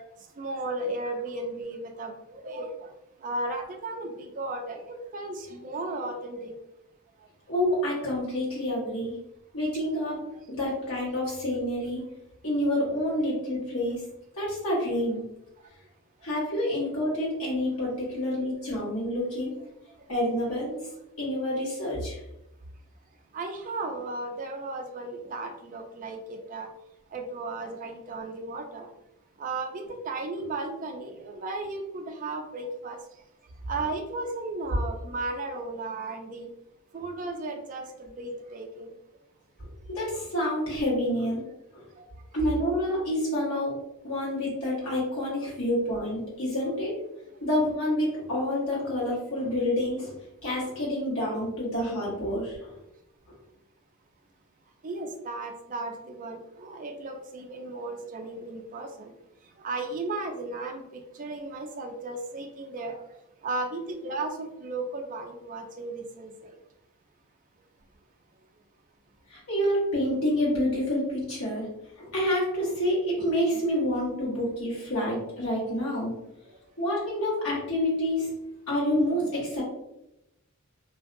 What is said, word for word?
small Airbnb with a pool, uh, rather than a big hotel. It feels more authentic. Oh, I completely agree. Waking up that kind of scenery in your own little place, that's the dream. Have you encountered any particularly charming looking ornaments in your research? I have. Uh, there was one that looked like it. Uh, it was right on the water, uh, with a tiny balcony where you could have breakfast. Uh, it was in uh, Manarola, and the photos were just breathtaking. That sound heavenly. Manora is one of one with that iconic viewpoint, isn't it? The one with all the colorful buildings cascading down to the harbor. Yes, that's that's the one. Uh, it looks even more stunning in person. I imagine I'm picturing myself just sitting there uh, with a glass of local wine, watching the sunset. You are painting a beautiful picture. I have to say, it makes me want to book a flight right now. What kind of activities are you most excited?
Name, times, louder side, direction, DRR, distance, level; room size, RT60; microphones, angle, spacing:
voice 1, 0.4-2.9 3.2-6.5 10.0-10.2 23.3-26.7 27.1-28.9 29.4-33.0 33.7-36.5 36.9-38.9 42.0-42.1 54.8-59.1 59.6-63.0 63.4-66.5, right 2 dB, 35° right, 4 dB, 0.4 m, -35 dB
voice 2, 7.5-9.1 9.5-10.2 10.5-12.0 12.4-14.0 14.3-15.2 16.2-19.5 20.1-20.8 21.2-22.2 39.6-41.4 41.7-41.8 42.3-43.7 44.0-47.0 47.4-50.1 50.4-52.7 53.3-53.4 69.3-71.7 72.0-76.1 76.8-78.3 78.7-79.6, left 1 dB, 75° left, -6 dB, 1.3 m, -28 dB
2.6 x 2.2 x 2.5 m, 0.87 s
head